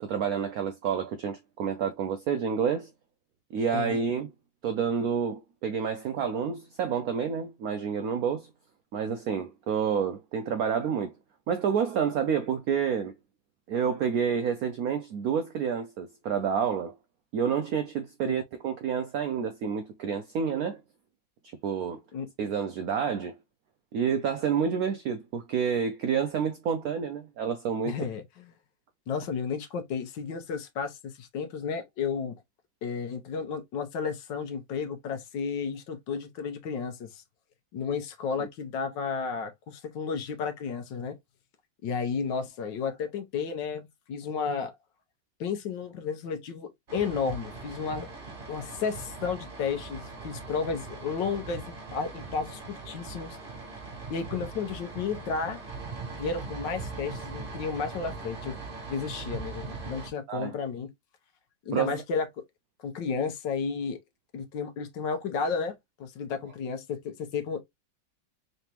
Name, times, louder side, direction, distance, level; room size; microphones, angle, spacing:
voice 1, 0.0-2.9 3.5-4.3 4.6-8.5 8.9-11.1 11.5-13.1 13.7-16.9 17.3-20.8 21.6-22.0 22.4-23.3 23.9-27.9 60.3-60.6 61.7-62.0, right 7 dB, 80° right, 0.8 m, -29 dB
voice 2, 27.8-28.2 29.1-32.4 32.8-37.2 37.7-41.2 41.8-44.7 45.4-48.1 48.5-53.4 54.1-55.6 56.1-58.6 58.9-60.9 61.6-62.3 62.8-64.0 64.3-67.6, left 5 dB, 70° left, 1.4 m, -32 dB
sound 1, 46.9-60.1, right 4 dB, 30° right, 1.2 m, -40 dB
3.9 x 3.3 x 2.8 m
omnidirectional pair, 2.2 m